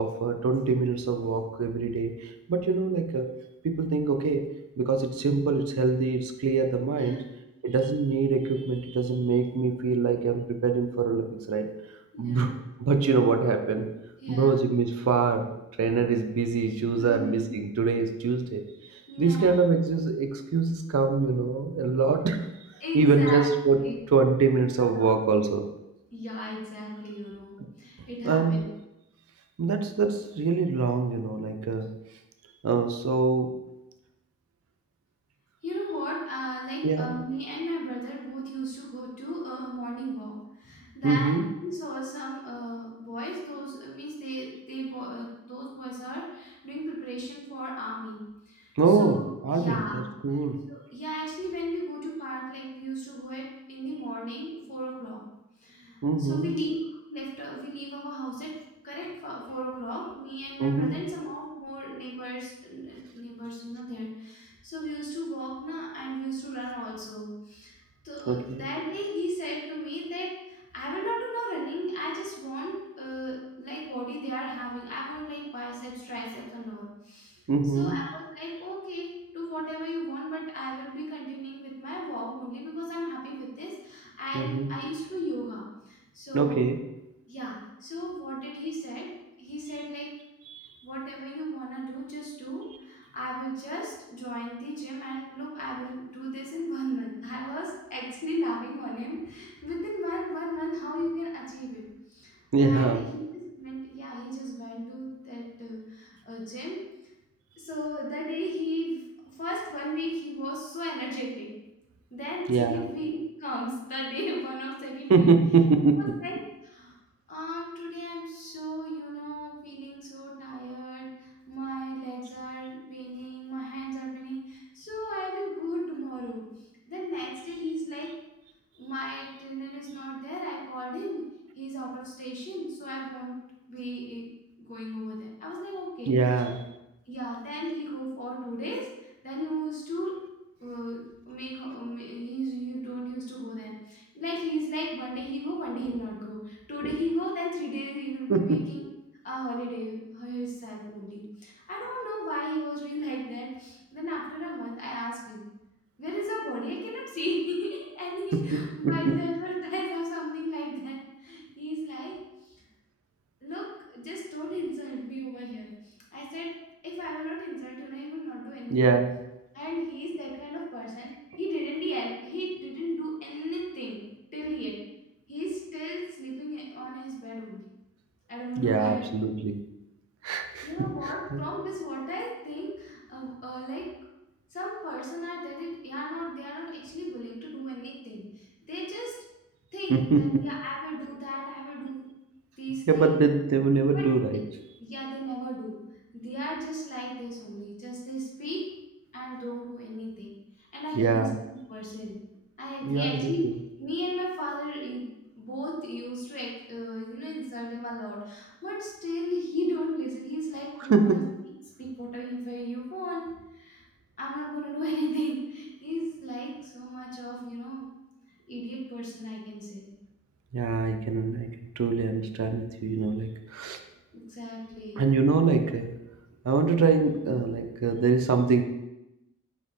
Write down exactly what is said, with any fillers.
of uh, twenty minutes of walk every day. But you know, like uh, people think, okay, because it's simple, it's healthy, it's clear the mind, it doesn't need equipment, it doesn't make me feel like I'm preparing for Olympics, right? Yeah. But you know what happened? Bro, Yeah. gym is far, trainer is busy, shoes are missing, today is Tuesday. These kind Yeah. of excuses, excuses come, you know, a lot, even just for Exactly. twenty minutes of walk also. Yeah, exactly, you know. It happened. And that's that's really wrong, you know, like uh, uh, so You know what? Uh, like yeah. uh, me and my brother both used to go to a morning walk. Then Mm-hmm. we saw some uh, boys. Those uh, means they they bo- uh, those boys are doing preparation for army. So Oh, army, yeah, that's cool. so yeah. Actually, when we go to park, like we used to go at in the morning four o'clock. So we Mm-hmm. leave left uh, we leave our house at correct for four o'clock. Me and my brother and Mm-hmm. some of more neighbors n- neighbors, you know there. So we used to walk na, and we used to run also. So Okay. that day he said to me that I will not do now running. I just want uh, like body they are having. I want like biceps, triceps, and all. So I Mm-hmm. was like, okay, do whatever you want, but I will be continuing with my walk only because I'm happy with this. And I Mm-hmm. used to do yoga. So Okay. yeah. So what did he said? He said like whatever you wanna do, just do. I will just join the gym and look, I will do this in one month. I was actually laughing on him. Within one one month, how you can achieve it? And Yeah. he just went, yeah, he just went to that uh, uh, gym. So the day he first one week he was so energetic. Then Yeah. second week comes the day one of second week. He was like, um, today I'm so, you know, feeling so tired. My legs are paining, my hands are paining. So I will go tomorrow. The next day he's like, my trainer is not there. I called him. He's out of station, so I won't be eh, going over there. I was like, okay. Yeah. Yeah, then he go for two days. Then he used to uh, make uh, ma- he's you don't used to go then, like he's like one day he go, one day he will not go, two day he go, then three days he will be making a holiday for himself only. I don't know why he was doing like that. Then after a month I asked him, where is your body? I cannot see any biceps or thighs or something like that. He's like, look, just don't insult me over here. I said, if I will not insult you, I will not do anything. Yeah. And he's that kind of person. He didn't do an- he didn't do anything till yet. He's still sleeping on his bed only. I don't know Yeah, why. absolutely. You know what? From this, what I think, uh, uh, like some person are there that they are not they are not actually willing to do anything. They just think that yeah, I will do that. I will do these Yeah, but things. they, they will never But do right. yeah, they never do. They are just like this only. Just they speak and don't do anything. And I hate this Yeah. kind of person. I we Yeah, me actually too. me and my father you, both used to ex- uh, you know insult him a lot, but still he don't listen. He's like, you wanna speak, speak whatever you want. I'm not gonna do anything. He's like so much of you know idiot person, I can say. Yeah, I can I can truly understand with you, you know, like Exactly. and you know like uh, I want to try uh, like uh, there is something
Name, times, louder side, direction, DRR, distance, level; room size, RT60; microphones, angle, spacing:
voice 1, 0.0-2.1 2.5-3.3 3.6-4.4 4.8-7.2 7.6-11.7 12.2-12.5 12.8-13.9 14.3-15.5 15.8-18.6 19.2-22.4 22.9-23.8 24.1-25.6 27.6-27.7 28.2-28.6 29.6-31.9 32.6-33.5 36.8-37.1 41.0-41.4 48.8-49.2 49.4-50.6 56.0-56.5 60.6-61.0 68.3-68.6 77.5-78.0 84.3-84.7 86.3-86.8 90.5-90.7 102.5-103.1 112.5-112.9 115.1-116.0 136.1-136.6 148.3-148.6 158.5-159.2 168.7-169.1 178.6-179.6 180.2-180.7 181.3-181.4 189.9-190.4 192.9-194.4 201.0-201.4 202.8-203.5 210.9-211.2 220.5-221.5 221.8-223.8 225.0-225.9 226.4-228.6, right 4 dB, 90° right, 7 dB, 0.4 m, -24 dB
voice 2, 6.9-7.3 12.1-12.5 14.2-14.6 17.0-17.5 19.1-19.5 22.8-23.4 23.8-24.0 24.8-25.1 26.1-28.7 35.6-40.3 40.6-48.2 48.5-48.7 49.0-50.1 50.3-50.4 50.7-55.2 55.6-56.8 57.1-58.5 58.8-67.8 68.0-77.4 77.7-86.6 87.3-89.1 89.4-90.1 90.8-101.8 102.1-106.8 107.6-111.5 112.1-115.3 116.0-116.4 116.7-116.9 117.3-126.4 126.9-128.1 128.8-131.2 131.6-133.4 133.7-134.3 134.6-136.1 137.1-140.1 140.6-148.8 149.2-155.4 156.0-162.1 163.4-166.5 166.8-168.9 169.5-174.0 174.3-174.8 175.3-177.6 178.3-179.1 180.6-183.9 184.5-189.1 189.7-192.0 192.6-193.2 193.9-194.1 194.8-195.8 196.1-198.6 199.1-201.3 201.7-202.2 202.6-203.4 203.8-205.1 205.4-211.2 211.8-213.3 213.6-213.8 214.2-217.9 218.5-219.9 224.1-225.0, equal, 35° left, -3 dB, 0.9 m, -35 dB
3.4 x 2.9 x 3.9 m, 0.91 s
head